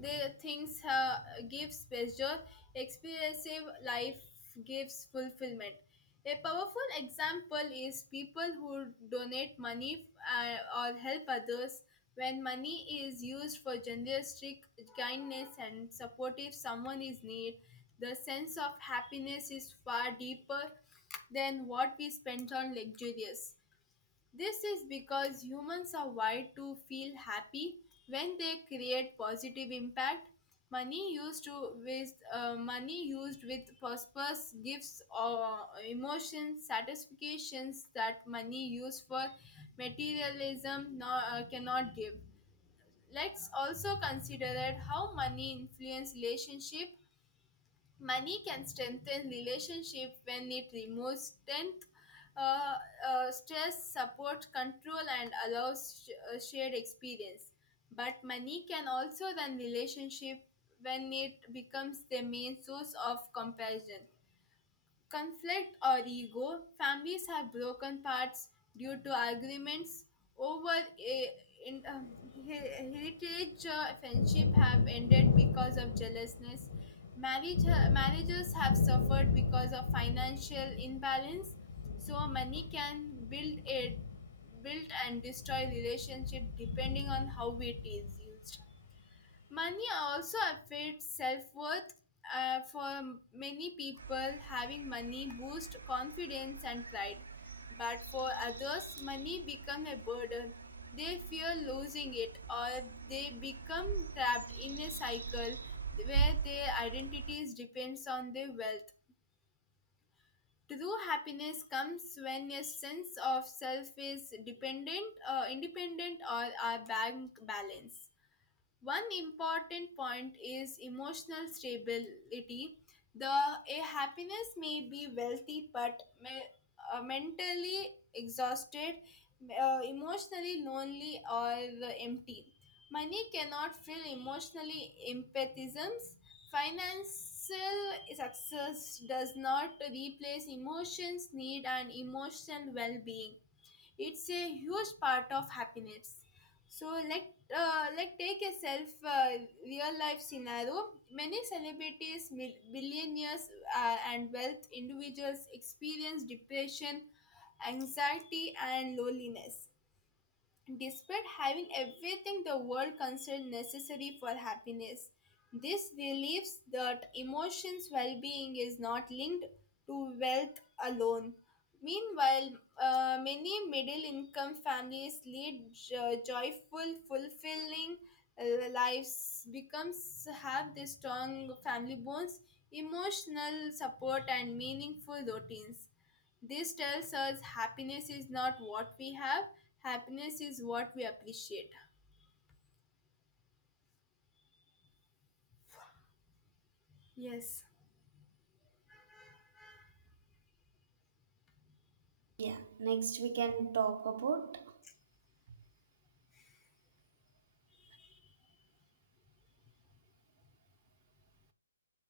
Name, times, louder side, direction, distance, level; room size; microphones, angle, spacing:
voice 1, 0.0-4.2 4.5-5.8 6.2-11.7 12.2-23.4 24.3-30.2 30.7-42.3 43.1-46.9 48.0-57.4 57.9-60.4 60.8-64.1 65.1-68.4 68.7-70.0 70.4-81.5 82.0-84.0 84.5-88.6 89.5-91.9 92.2-97.2 97.7-100.5 100.9-108.8 110.7-117.9 118.8-122.7 123.1-126.5 126.8-143.4 143.6-146.0 146.4-157.1 157.3-159.5 160.7-165.0 165.5-169.5 169.9-171.4 171.8-178.0 178.4-179.2 179.4-180.0 180.2-182.3 182.7-185.8 186.4-189.5 189.8-191.9 195.7-195.9 197.2-197.6 198.9-199.9 208.0-208.2, left 4 dB, 10° left, 0.9 m, -39 dB
Thunder, 71.9-73.1 73.4-88.6, left 5 dB, 55° left, 2.0 m, -32 dB
sound 1, 94.0-107.4, right 5 dB, 85° right, 1.3 m, -41 dB
voice 2, 202.4-204.8, right 7 dB, 50° right, 0.9 m, -35 dB
7.3 x 3.4 x 6.1 m
figure-of-eight pair, 140°, 0 cm